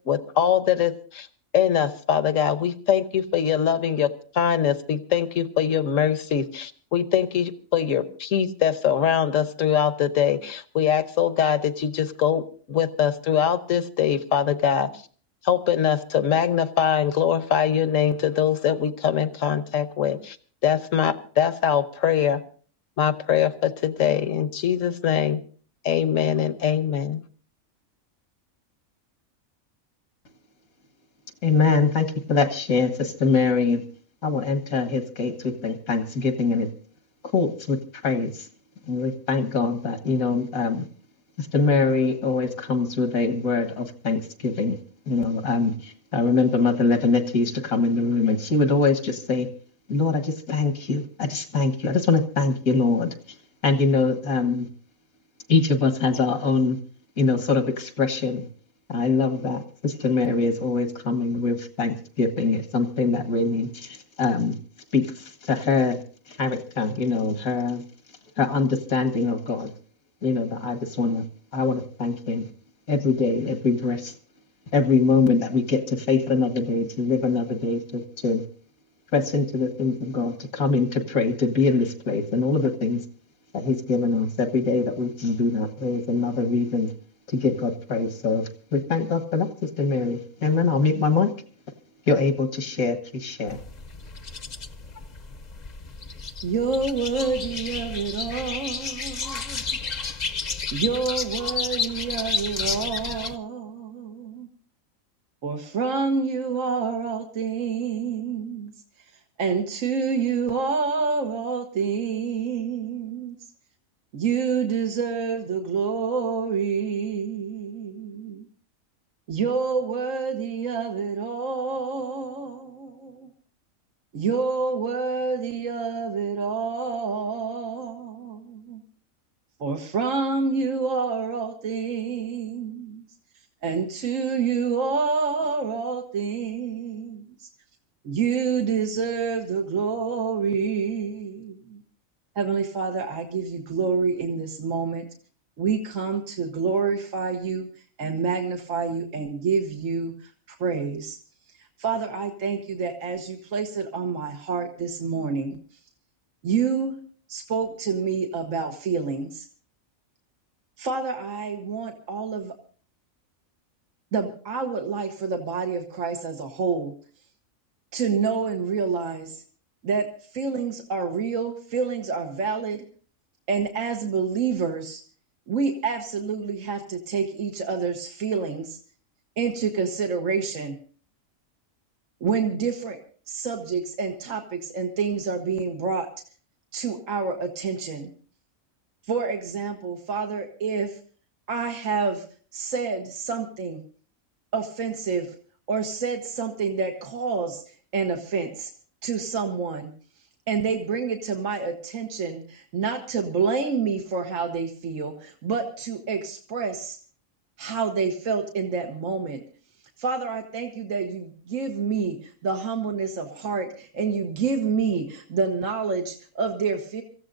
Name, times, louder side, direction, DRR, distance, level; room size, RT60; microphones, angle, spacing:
voice 1, 0.1-1.3 1.5-15.0 15.4-20.4 20.6-22.4 23.0-25.4 25.8-27.2, left 9 dB, 70° left, 11 dB, 1.3 m, -23 dB
voice 2, 31.4-33.9 34.2-36.7 37.3-38.5 38.9-40.9 41.4-44.8 45.1-49.5 49.9-53.2 53.6-54.7 55.5-56.8 57.2-58.5 58.9-64.6 64.9-67.8 68.4-69.7 70.2-71.3 71.5-72.5 72.9-74.1 74.7-78.5 79.1-83.1 83.5-86.9 87.3-91.3 92.1-93.6, left 4 dB, 85° left, 7 dB, 1.9 m, -23 dB
sound 1, 93.5-103.4, left 4 dB, 35° left, 0.8 m, -31 dB
voice 3, 96.4-99.6 100.7-104.5 105.4-113.4 114.1-118.5 119.3-123.3 124.1-128.8 129.6-133.1 133.3-137.5 138.0-141.8 142.3-145.1 145.6-151.2 151.5-155.8 156.4-157.0 157.3-159.5 160.8-162.6 164.1-166.9 167.9-169.4 169.8-172.8 173.5-175.0 175.5-178.8 179.4-180.8 182.2-183.0 183.3-186.1 186.7-188.1 189.0-191.0 191.5-192.2 192.5-193.8 194.5-195.3 195.7-198.7 199.0-207.0 207.6-209.4 210.0-217.0, right 5 dB, 70° right, 4 dB, 1.6 m, -28 dB
26.0 x 15.0 x 2.6 m, 0.42 s
omnidirectional pair, 1.4 m